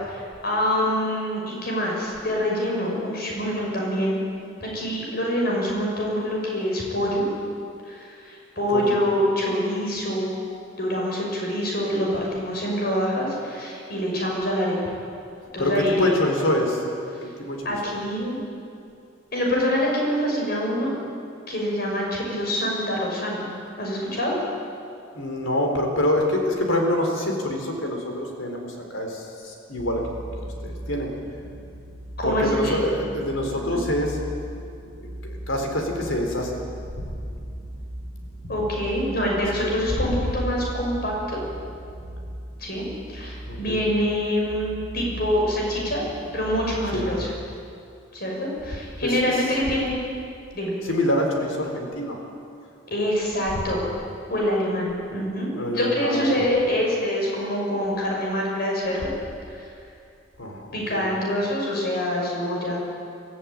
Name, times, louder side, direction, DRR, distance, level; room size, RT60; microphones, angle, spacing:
voice 1, 0.1-4.2 4.6-7.3 7.8-10.3 10.8-14.9 15.5-16.2 17.2-17.3 17.6-18.4 19.3-20.9 21.5-23.5 23.8-24.4 32.2-32.9 33.7-33.8 38.4-41.4 42.6-46.0 46.3-47.3 48.1-50.0 50.5-50.8 52.9-53.8 54.3-59.0 59.5-59.7 60.7-62.8, equal, 50° left, -2 dB, 6.3 m, -25 dB
voice 2, 15.6-16.8 17.2-17.9 25.1-30.2 30.6-31.1 32.2-34.2 35.5-36.6 39.5-40.0 43.5-43.8 46.9-47.1 49.0-49.4 50.9-52.2 53.5-53.6 55.5-56.5 60.4-61.0, left 1 dB, 80° left, 2 dB, 4.1 m, -26 dB
sound 1, 29.8-47.5, right 1 dB, 5° left, 4.5 m, -37 dB
23.0 x 15.0 x 9.0 m, 2.5 s
head